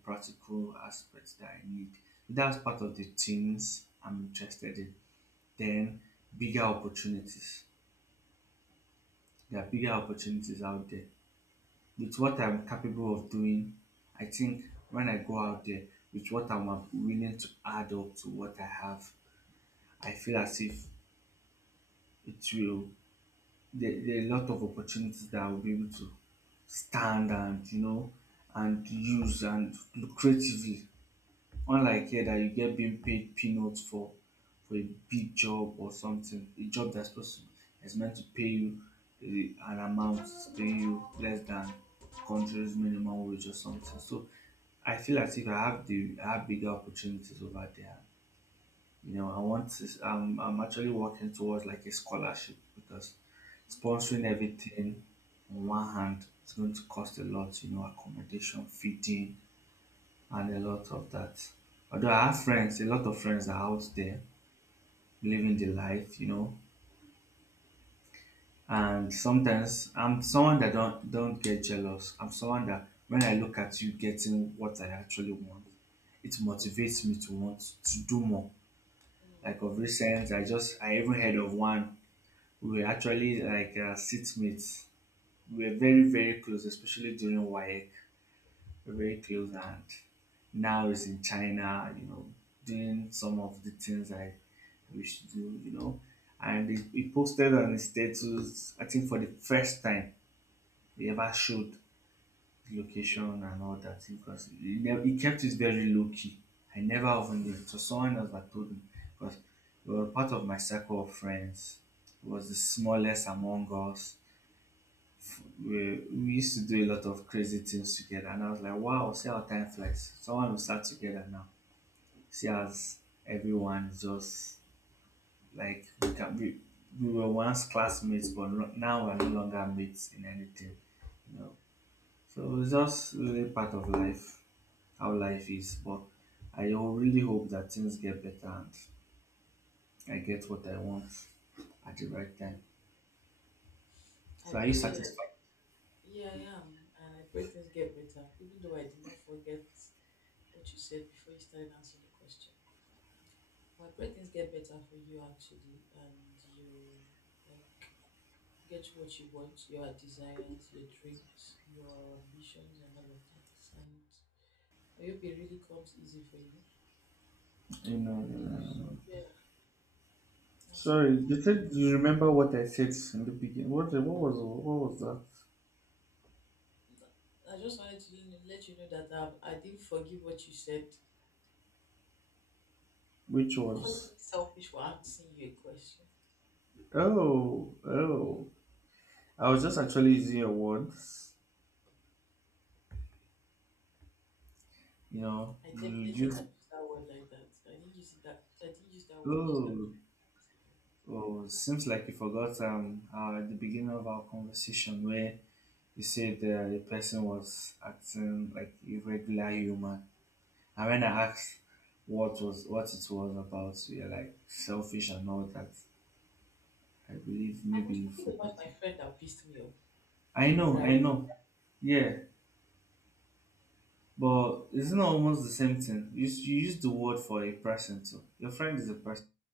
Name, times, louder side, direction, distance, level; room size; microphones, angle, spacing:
voice 1, 0.0-1.9 2.3-4.9 5.6-6.0 6.3-7.6 9.5-11.1 12.0-13.7 14.1-19.1 20.0-20.9 22.2-22.9 23.7-26.1 26.7-28.1 28.5-30.9 31.7-34.2 34.7-38.8 39.2-41.7 42.2-44.5 44.8-48.0 49.0-52.5 52.9-55.1 55.5-59.3 60.3-61.5 61.9-64.2 65.2-66.6 68.1-68.3 68.7-75.6 76.2-78.5 79.4-81.9 82.6-84.8 85.5-88.0 88.9-90.0 90.5-92.3 92.6-96.0 96.4-100.1 101.0-101.8 102.7-106.4 106.7-109.4 109.8-111.8 112.2-114.1 115.2-121.4 122.3-123.0 123.3-124.6 125.5-126.6 126.9-130.7 131.3-131.5 132.4-134.4 135.0-136.1 136.5-138.9 140.1-141.3 141.6-142.6 144.5-145.3 167.7-169.0 170.7-175.2 183.3-184.0 186.9-188.5 189.4-191.3 195.1-196.5 199.2-200.0 201.1-205.4 206.0-210.0 210.8-211.6 212.1-215.7 217.1-218.1 220.3-221.2 221.8-222.3 224.2-229.2, right 3 dB, 15° right, 0.3 m, -33 dB
sound 1, 40.0-42.9 43.7-44.3, equal, 5° left, 1.3 m, -49 dB
voice 2, 53.7-54.3 63.9-64.0 79.2-80.0 108.9-109.1 131.0-131.1 142.4-142.6 143.9-144.1 144.4-145.1 146.0-149.9 150.2-152.5 153.8-157.1 157.4-157.9 158.6-164.5 165.0-166.8 168.6-169.4 170.6-171.2 176.9-177.1 177.4-180.9 183.7-186.1 188.3-188.4 195.6-199.4 200.6-200.8 217.7-219.7 220.7-221.0, left 5 dB, 75° left, 1.2 m, -46 dB
2.6 x 2.2 x 3.2 m
cardioid pair, 90°, 20 cm